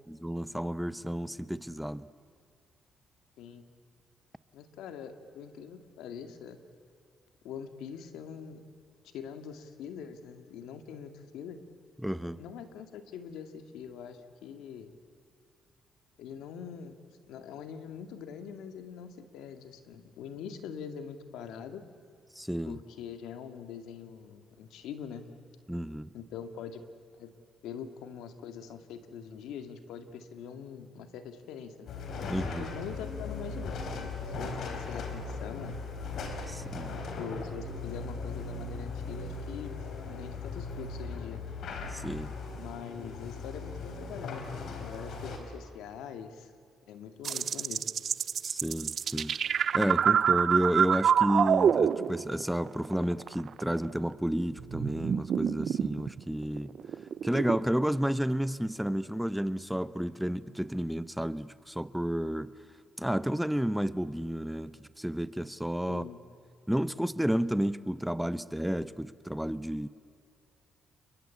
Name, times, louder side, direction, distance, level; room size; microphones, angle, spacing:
voice 1, 0.1-2.1 12.0-12.4 22.4-22.8 25.7-26.1 32.3-32.7 36.5-36.9 41.9-42.3 48.4-49.4 49.7-56.8 57.2-62.5 63.0-66.0 66.7-69.9, equal, ahead, 0.7 m, -31 dB
voice 2, 4.5-6.6 7.4-8.6 9.1-11.6 12.3-14.9 16.2-16.9 17.3-21.8 22.7-25.3 26.1-26.8 27.2-27.3 27.6-31.9 32.6-35.8 36.9-41.4 42.5-46.5 46.9-47.8 65.9-66.2, left 7 dB, 90° left, 2.0 m, -43 dB
sound 1, 31.9-45.4, left 3 dB, 70° left, 4.4 m, -38 dB
sound 2, 47.2-52.4 52.7-53.9 54.6-57.6, right 8 dB, 60° right, 0.7 m, -27 dB
30.0 x 22.0 x 8.6 m
cardioid pair, 90°, 0 cm